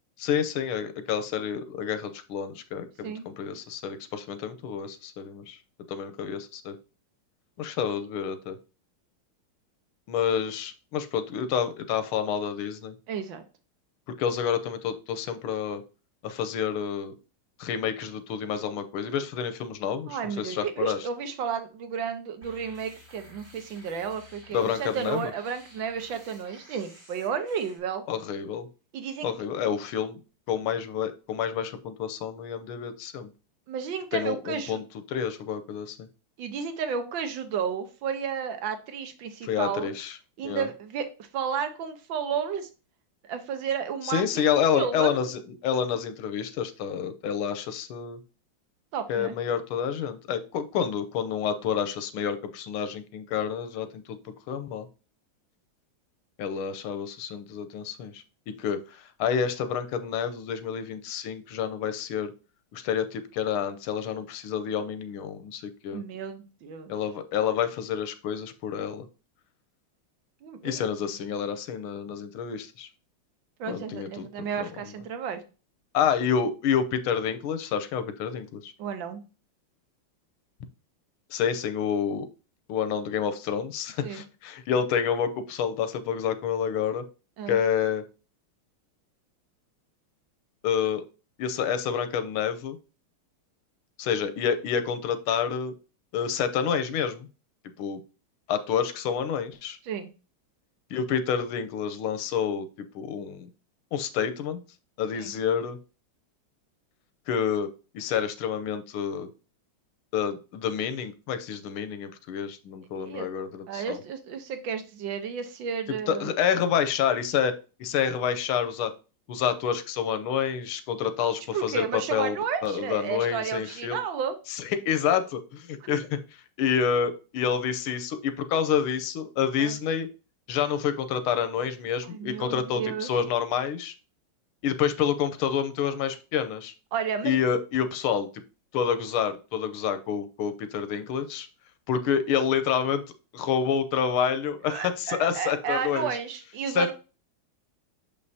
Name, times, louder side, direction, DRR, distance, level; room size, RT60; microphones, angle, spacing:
voice 1, 0.2-5.6 5.9-6.8 7.6-8.6 10.1-12.9 14.1-15.8 16.2-17.1 17.6-21.0 24.5-25.3 28.1-28.7 29.2-30.2 30.5-33.3 34.1-34.8 35.1-36.1 39.4-40.2 40.4-40.7 44.0-48.2 49.1-54.2 54.5-54.9 56.4-62.3 62.7-66.0 66.9-69.1 70.6-72.9 73.7-74.2 74.6-74.9 75.9-78.7 81.3-82.3 82.7-87.0 87.5-88.0 90.6-91.0 91.4-92.8 94.0-95.7 96.1-97.3 97.8-98.0 98.5-99.8 100.9-102.7 102.9-103.5 103.9-104.6 105.0-105.8 107.3-109.3 110.1-114.0 116.1-117.5 117.8-118.9 119.3-122.4 122.6-124.0 124.5-130.1 130.5-133.9 134.6-136.7 137.2-138.3 138.7-141.5 141.9-143.0 143.3-146.1 146.7-146.9, left 8 dB, 90° left, 10 dB, 1.6 m, -28 dB
voice 2, 13.1-13.5 20.1-28.0 28.9-29.3 33.7-34.8 36.4-39.9 40.4-42.7 43.2-45.2 48.9-49.3 65.9-66.9 70.4-70.9 73.6-75.4 78.8-79.2 84.0-84.2 87.4-87.6 99.8-100.1 105.1-105.3 113.0-113.3 113.7-116.3 121.5-124.4 129.6-129.8 132.1-133.1 136.9-137.4 144.7-146.9, right 7 dB, 70° right, 8 dB, 1.6 m, -32 dB
sound 1, 22.4-27.8, left 1 dB, 40° right, 1.8 m, -52 dB
6.6 x 5.4 x 2.7 m, 0.33 s
omnidirectional pair, 2.3 m